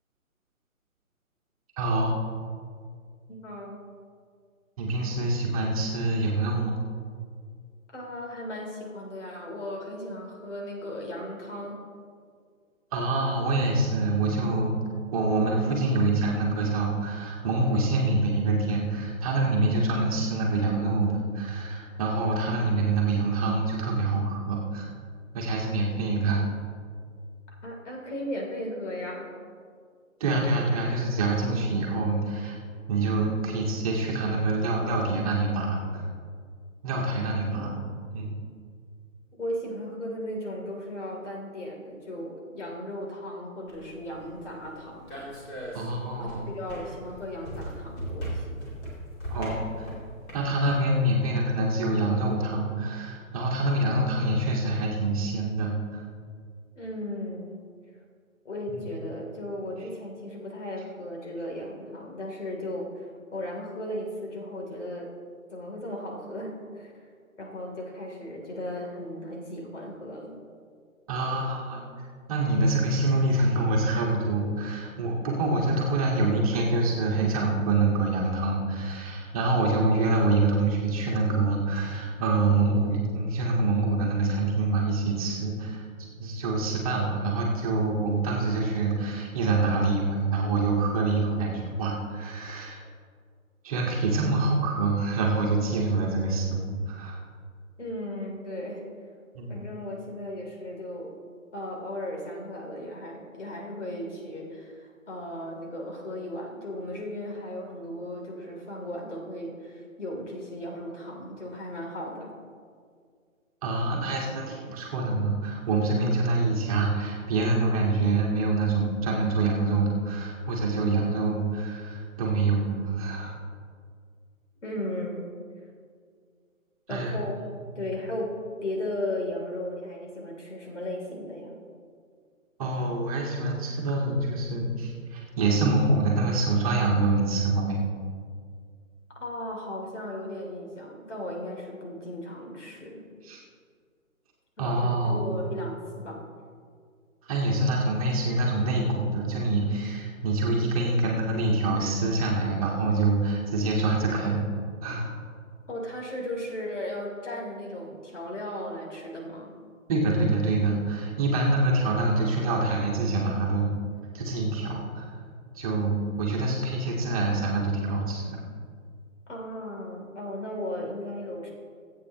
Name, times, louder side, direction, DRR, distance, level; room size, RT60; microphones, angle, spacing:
voice 1, 1.8-2.2 4.8-6.8 12.9-14.8 15.1-24.9 25.3-26.4 30.2-32.6 32.9-36.0 36.8-37.7 38.1-38.3 45.7-46.4 49.3-49.9 50.3-56.0 58.7-58.8 71.1-71.8 72.3-92.8 93.6-97.2 99.3-99.6 113.6-123.3 126.9-127.2 132.6-137.8 143.2-143.4 144.6-145.4 147.3-154.4 154.8-155.1 159.9-163.7 164.1-165.1 165.5-168.4, right 2 dB, 25° right, -2 dB, 1.6 m, -26 dB
voice 2, 3.3-3.8 7.9-11.8 27.6-29.3 37.5-38.2 39.4-45.6 46.1-48.6 56.7-57.6 58.4-65.1 65.5-67.0 67.4-70.4 97.8-98.8 99.5-101.2 101.5-112.3 124.6-125.3 126.9-127.3 127.7-131.6 139.1-143.1 144.6-146.2 155.7-159.5 169.3-171.5, left 1 dB, 55° left, 0 dB, 3.2 m, -36 dB
sound 1, 43.7-50.8, right 1 dB, 15° left, 2.5 m, -38 dB
25.5 x 8.6 x 3.0 m, 2.1 s
figure-of-eight pair, 145°, 41 cm